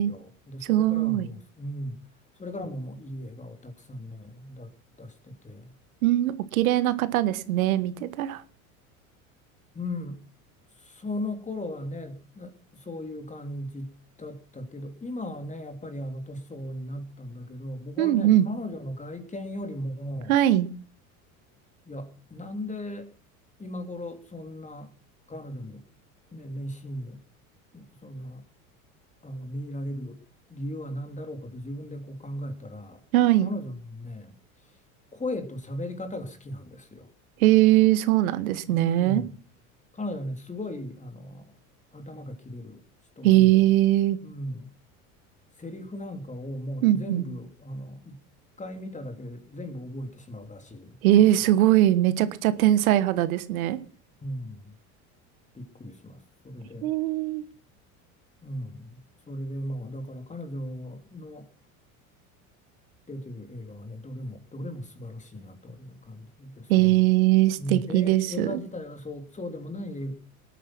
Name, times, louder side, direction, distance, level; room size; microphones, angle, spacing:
voice 1, 0.0-2.0 2.4-4.7 5.0-5.7 9.7-10.2 10.8-20.3 21.9-23.1 23.6-24.9 25.3-25.8 26.3-27.2 27.7-28.4 29.2-30.2 30.5-33.0 33.4-34.7 35.1-37.1 38.6-39.3 39.9-41.6 41.9-42.8 43.2-43.6 44.2-44.7 45.6-48.2 48.6-51.0 54.2-54.7 55.5-56.9 58.4-59.0 59.3-61.5 63.1-67.0 67.6-70.2, left 1 dB, 15° left, 3.0 m, -37 dB
voice 2, 0.6-1.3 6.0-8.4 18.0-18.4 20.3-20.7 33.1-33.5 37.4-39.2 43.2-44.2 46.8-47.2 51.0-53.8 56.8-57.4 66.7-68.6, right 14 dB, 75° right, 1.4 m, -21 dB
19.5 x 9.1 x 6.0 m
hypercardioid pair, 90°, 42 cm